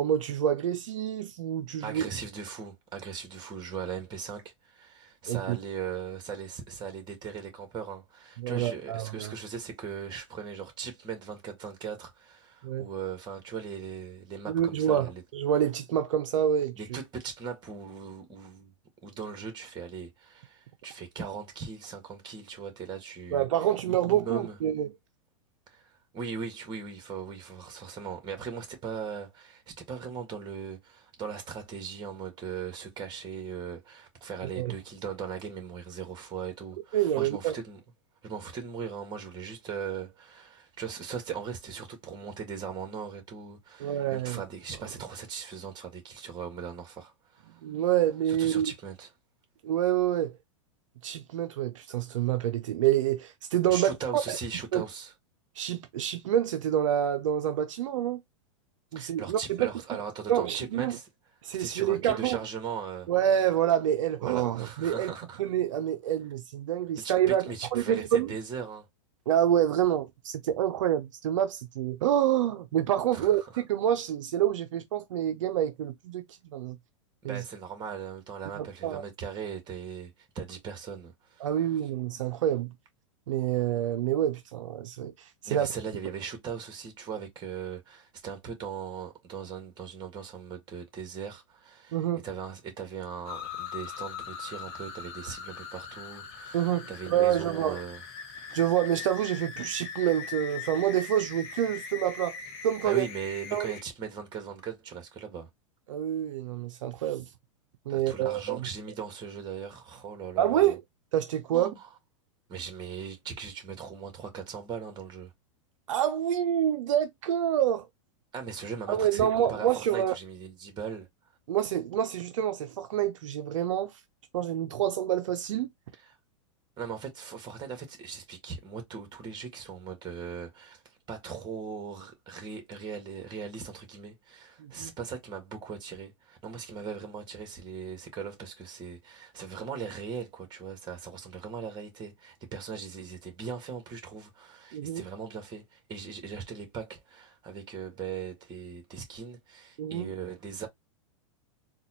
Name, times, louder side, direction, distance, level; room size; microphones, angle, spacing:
voice 1, 0.0-2.0 5.3-5.6 8.4-9.3 12.6-12.9 14.5-16.8 23.3-24.9 34.6-34.7 36.9-37.6 43.8-44.4 47.6-48.7 49.6-50.4 51.0-54.4 54.7-54.8 55.6-58.2 58.9-59.7 60.3-61.0 61.4-62.4 63.1-65.1 65.4-68.3 69.3-76.8 77.2-77.4 78.5-79.0 81.4-82.7 83.3-85.7 91.9-92.2 96.5-97.8 98.5-102.4 102.6-103.0 103.5-103.7 105.9-107.3 107.9-108.7 110.4-110.8 111.1-111.7 115.9-117.9 118.9-120.2 121.5-123.9 124.3-125.7 134.8-134.9 144.7-145.0 149.8-150.1, right 11 dB, 75° right, 0.6 m, -27 dB
voice 2, 1.8-15.2 16.7-18.7 19.0-23.4 23.9-24.6 25.7-37.8 38.2-47.6 48.3-49.1 53.7-55.1 58.9-61.0 61.5-63.1 64.2-65.4 67.0-68.9 73.1-73.4 77.2-81.5 85.4-92.0 92.2-98.0 102.8-105.5 107.9-110.7 111.5-111.8 112.5-115.3 118.3-121.1 126.0-126.1 126.8-130.8 131.1-150.7, right 6 dB, 25° right, 1.5 m, -39 dB
sound 1, 93.2-103.8, left 7 dB, 50° left, 1.2 m, -41 dB
3.9 x 2.4 x 2.9 m
hypercardioid pair, 120°, 16 cm